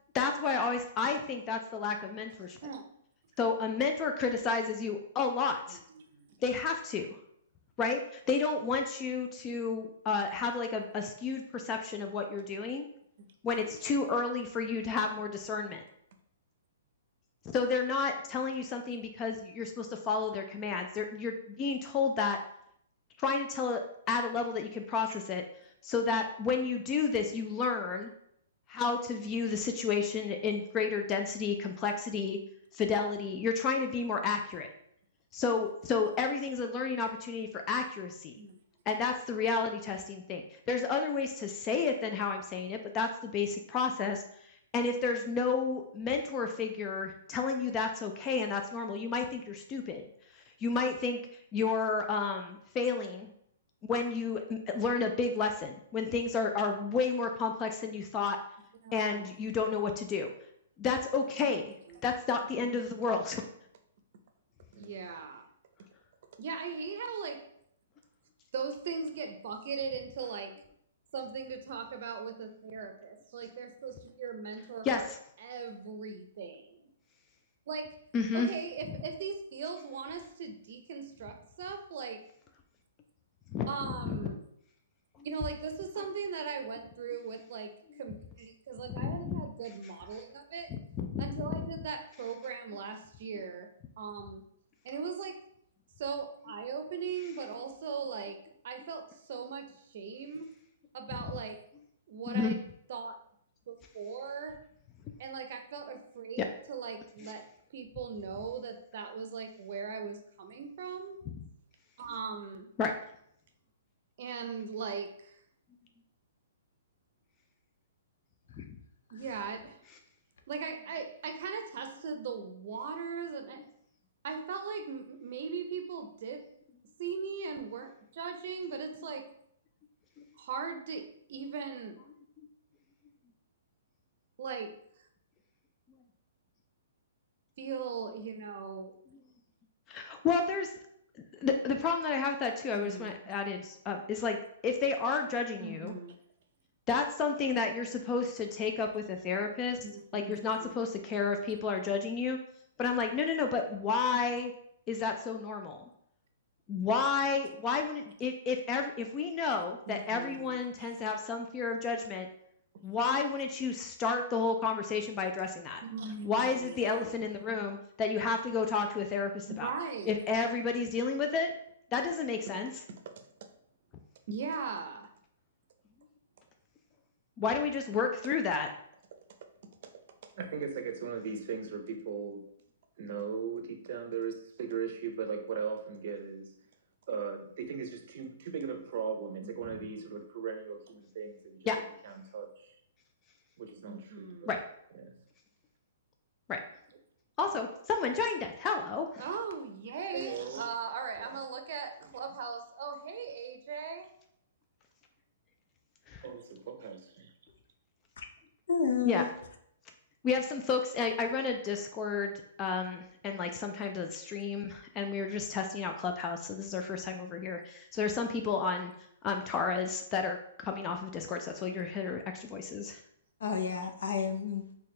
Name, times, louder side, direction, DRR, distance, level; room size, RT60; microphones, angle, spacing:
voice 1, 0.1-2.6 3.4-5.8 6.4-7.1 7.8-12.9 13.4-15.8 17.5-22.4 23.2-23.8 24.1-25.4 25.8-28.1 28.7-32.4 32.7-34.7 35.3-38.4 38.9-44.2 44.7-50.0 50.6-51.2 51.5-53.3 53.8-58.4 58.9-60.3 60.8-61.7 62.0-63.4 74.8-75.2 78.1-78.5 83.5-83.7 84.0-84.3 89.0-89.4 90.7-91.3 102.3-102.5 106.4-106.5 112.8-112.9 118.6-118.8 132.4-132.5 139.9-140.7 141.4-144.4 144.6-145.9 146.9-149.8 150.1-152.4 152.8-154.5 154.9-155.8 156.7-162.3 162.8-165.8 166.2-169.7 170.1-171.5 171.9-172.7 177.4-178.7 191.7-191.8 194.5-194.6 196.5-196.6 197.4-199.2 206.1-206.2 209.1-209.2 210.2-212.3 212.6-218.9 219.2-223.0, left 5 dB, 25° left, 4 dB, 0.3 m, -31 dB
voice 2, 5.7-6.4 13.2-13.3 13.6-13.8 25.0-25.2 38.4-38.6 58.8-59.2 61.4-62.0 64.7-65.5 66.4-67.5 68.5-70.6 71.1-75.1 75.4-76.8 77.7-78.0 78.3-82.2 83.7-84.4 85.2-90.7 91.2-93.7 94.0-94.4 94.8-95.4 96.0-98.4 98.6-100.5 100.9-101.6 102.1-103.2 103.7-104.6 105.2-106.4 106.7-111.2 112.0-112.7 114.2-115.4 119.1-119.8 120.5-123.7 124.2-126.5 127.0-129.3 130.4-132.0 134.4-134.7 135.0-135.1 137.6-138.9 142.7-143.4 145.6-146.1 149.8-150.7 159.9-160.9 165.8-167.1 169.5-170.1 173.1-173.3 174.3-175.1 180.3-182.5 183.0-186.6 187.1-191.7 192.0-192.8 193.6-194.6 194.9-195.2 199.2-204.1 206.2-207.3, right 6 dB, 55° right, 6 dB, 0.5 m, -39 dB
voice 3, 208.7-209.3 223.4-224.7, left 6 dB, 70° left, 6 dB, 0.6 m, -30 dB
4.0 x 2.3 x 3.2 m, 0.70 s
hypercardioid pair, 145°, 0 cm